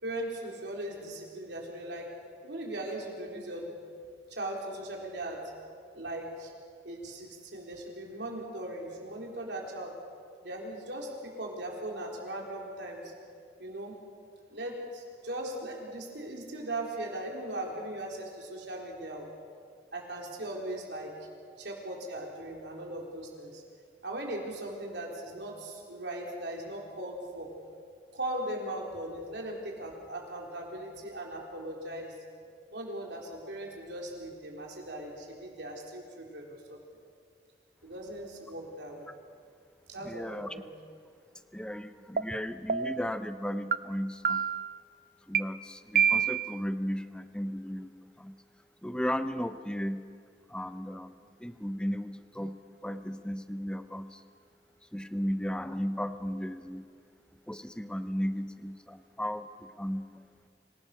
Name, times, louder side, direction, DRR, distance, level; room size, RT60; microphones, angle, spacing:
voice 1, 0.0-2.1 2.4-3.7 4.3-5.4 5.9-6.5 6.8-9.9 10.4-13.1 13.6-13.9 14.5-19.3 19.9-21.1 21.6-23.6 24.0-27.5 28.1-32.1 32.7-36.8 37.8-39.1 39.9-40.7, right 1 dB, 90° right, 0 dB, 4.0 m, -39 dB
voice 2, 40.0-40.5 41.5-44.5 45.3-47.9 48.2-48.4 48.8-50.0 50.5-52.6 52.8-54.2 54.9-56.9 57.5-60.1, equal, 5° left, 10 dB, 0.7 m, -35 dB
sound 1, 42.2-42.3 42.7-43.1 43.7-43.8 44.2-44.7 45.3-45.4 45.9-46.6, right 7 dB, 50° right, 0.5 m, -26 dB
26.0 x 17.0 x 6.6 m, 2.1 s
head